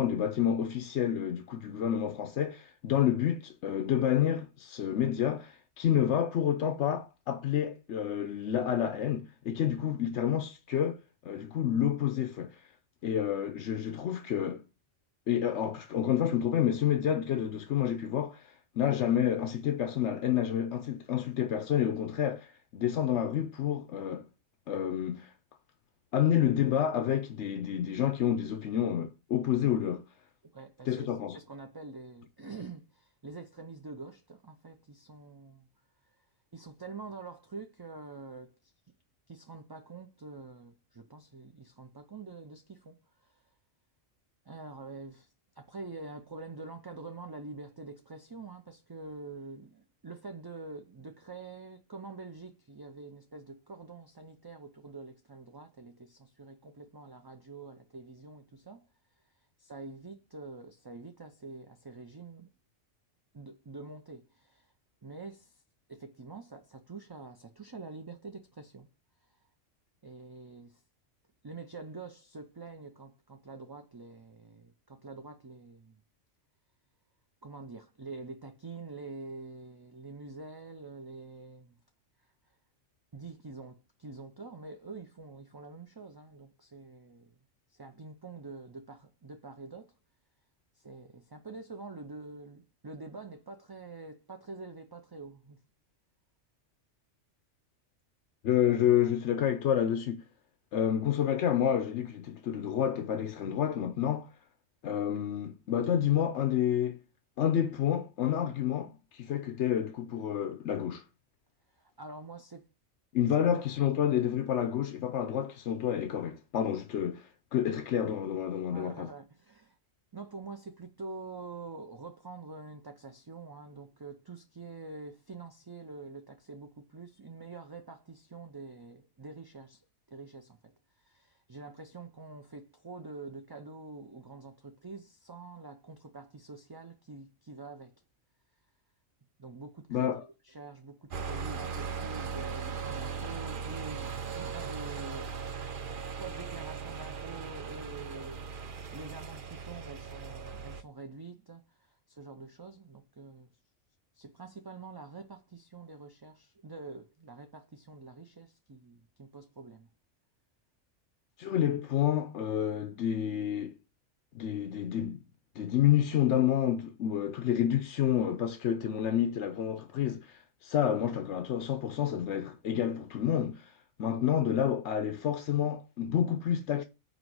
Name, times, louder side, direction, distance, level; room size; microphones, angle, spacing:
voice 1, 0.0-11.0 11.2-12.7 13.0-14.6 15.3-24.3 24.7-25.3 26.1-30.0 30.9-31.4 98.4-100.2 100.7-104.3 104.8-107.0 107.4-111.0 113.1-119.1 139.9-140.2 161.4-163.7 164.3-165.2 165.5-176.8, left 10 dB, 70° left, 1.0 m, -29 dB
voice 2, 30.5-35.7 36.0-36.2 36.5-38.7 39.3-43.4 44.4-58.9 59.6-62.5 63.3-64.7 65.0-65.6 65.9-68.9 70.0-70.8 71.4-76.0 77.4-81.8 83.1-87.3 87.7-89.9 90.7-95.6 103.4-103.6 111.7-112.7 118.7-119.8 120.1-137.9 139.4-140.1 140.4-144.1 144.4-145.3 145.8-153.5 154.1-159.9, right 3 dB, 25° right, 0.5 m, -46 dB
sound 1, 141.1-150.8, right 5 dB, 50° right, 0.8 m, -38 dB
9.3 x 3.1 x 6.3 m
omnidirectional pair, 1.3 m